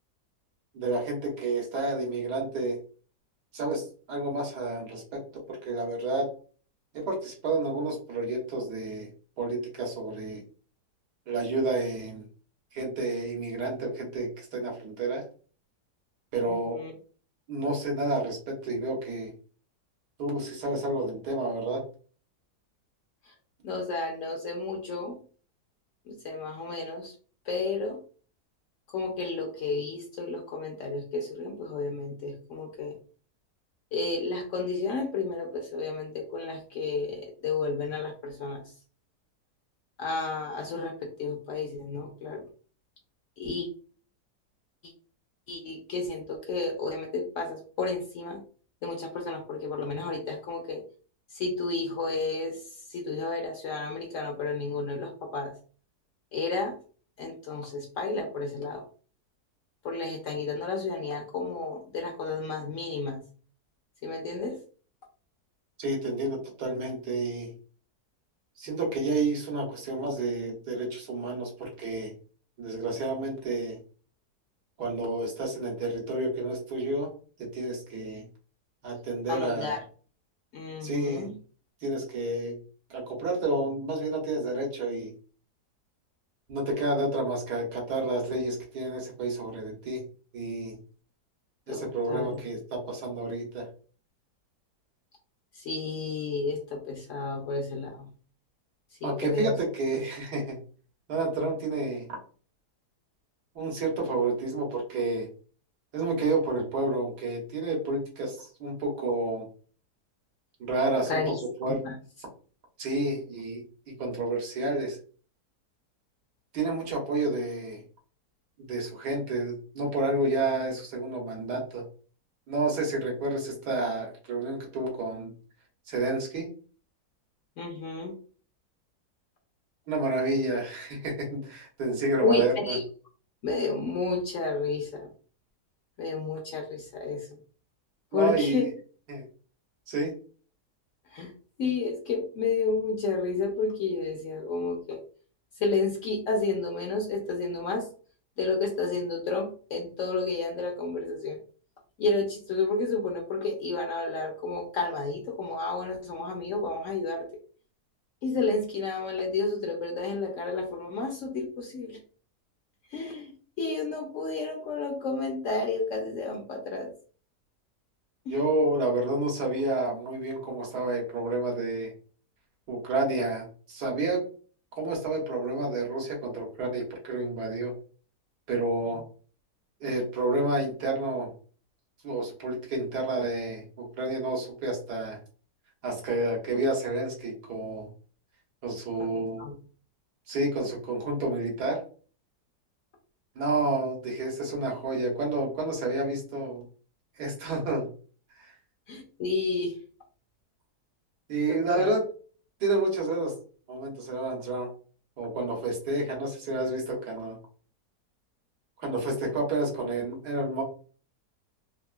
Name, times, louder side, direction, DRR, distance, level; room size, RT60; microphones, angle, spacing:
voice 1, 0.7-2.8 3.5-6.3 6.9-9.1 9.4-10.4 11.3-12.2 12.7-15.2 16.3-16.8 17.5-19.3 20.2-21.8 65.8-67.5 68.6-72.1 72.6-73.8 74.8-77.1 77.4-78.2 78.8-79.8 80.8-81.3 81.8-82.6 82.9-85.1 86.5-90.0 90.3-90.7 91.7-93.7 99.0-100.6 101.1-102.1 103.5-105.3 105.9-109.5 110.6-111.2 111.6-111.8 112.8-115.0 116.5-117.8 118.7-121.8 122.5-125.3 125.9-126.5 129.9-132.8 138.1-138.7 139.1-139.2 139.9-140.1 168.3-171.9 172.7-174.2 174.7-177.7 178.5-179.0 179.8-181.3 182.0-185.2 185.8-187.9 188.6-189.5 190.3-191.8 193.3-196.7 197.2-197.9 198.4-198.5 201.3-202.0 202.6-203.3 203.7-204.7 205.2-207.4 208.8-210.6, right 2 dB, 80° right, -1 dB, 1.7 m, -30 dB
voice 2, 16.5-16.9 23.2-23.3 23.6-25.2 26.1-27.1 27.4-28.0 28.9-33.0 33.9-38.6 40.0-42.4 43.4-43.7 44.8-44.9 45.5-48.4 48.8-50.8 51.3-55.5 56.3-56.8 57.2-58.8 59.8-63.2 64.0-64.6 79.3-79.8 80.5-81.4 91.7-92.4 95.5-98.1 99.0-99.6 111.1-111.4 111.7-111.9 127.6-128.1 132.2-132.8 133.4-135.1 136.0-137.4 138.1-138.7 141.1-141.3 141.6-145.0 145.6-147.9 148.4-151.4 152.0-157.3 158.2-162.0 162.9-163.3 163.6-166.9 168.3-168.4 178.8-178.9 189.0-189.5 198.9-199.8 201.5-202.0, left 3 dB, 65° left, 2 dB, 0.8 m, -31 dB
3.6 x 2.3 x 2.3 m, 0.40 s
omnidirectional pair, 1.8 m